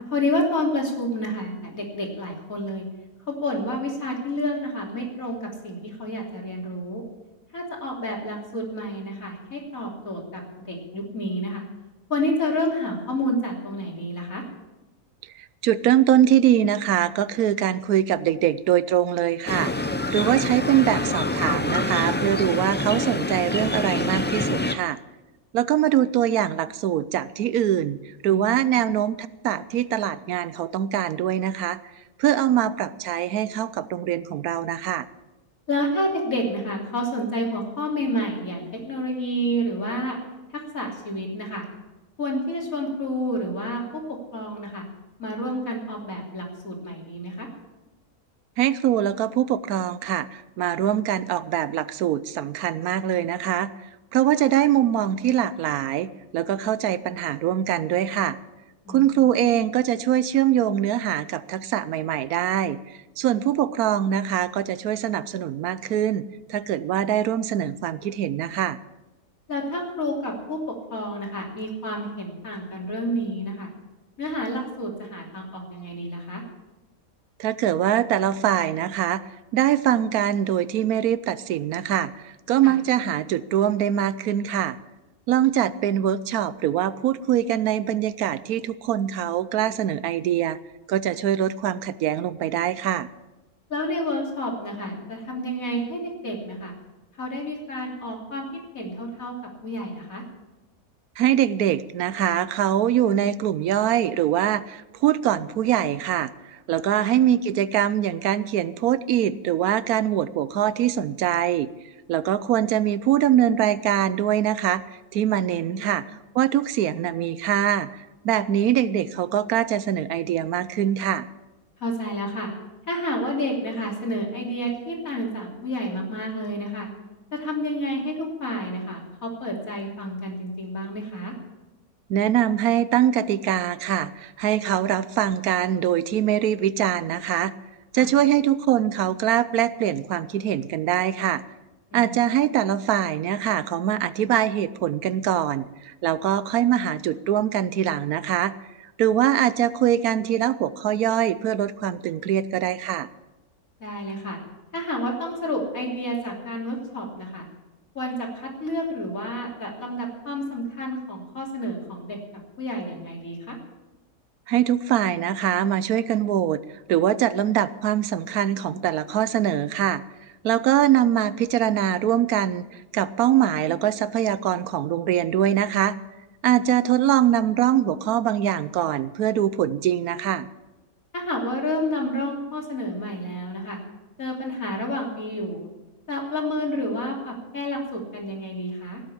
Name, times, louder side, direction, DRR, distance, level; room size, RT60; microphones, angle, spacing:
voice 1, 0.0-2.9 3.3-7.0 7.5-11.6 12.1-14.4 20.3-20.4 28.2-28.8 35.7-40.2 40.5-41.6 42.2-44.8 45.2-47.5 58.9-59.3 69.5-73.7 74.2-76.4 82.6-82.8 93.7-96.7 97.2-98.5 98.7-99.3 99.6-100.2 107.0-107.2 115.7-116.0 121.8-122.5 122.9-126.9 127.3-131.3 138.0-138.1 141.9-142.4 153.8-154.4 154.7-157.5 158.0-162.2 162.6-163.6 170.4-170.5 181.1-183.8 184.2-185.7 186.1-189.0, equal, 70° left, -1 dB, 3.6 m, -29 dB
voice 2, 15.6-19.7 20.1-25.0 25.5-31.8 32.2-35.1 48.6-53.7 54.1-58.4 58.9-62.8 63.2-68.8 77.4-79.2 79.5-84.8 85.3-90.6 90.9-93.1 101.2-106.3 106.7-111.7 112.1-114.8 115.1-116.0 116.3-117.9 118.2-121.3 132.1-137.5 137.9-141.4 141.9-148.5 149.0-153.1 164.5-166.6 166.9-170.0 170.4-172.7 172.9-176.0 176.4-180.5, right 11 dB, 90° right, 16 dB, 1.1 m, -23 dB
sound 1, 19.5-24.7, left 2 dB, 15° left, 0.3 m, -26 dB
18.0 x 8.0 x 8.5 m, 1.1 s
omnidirectional pair, 1.5 m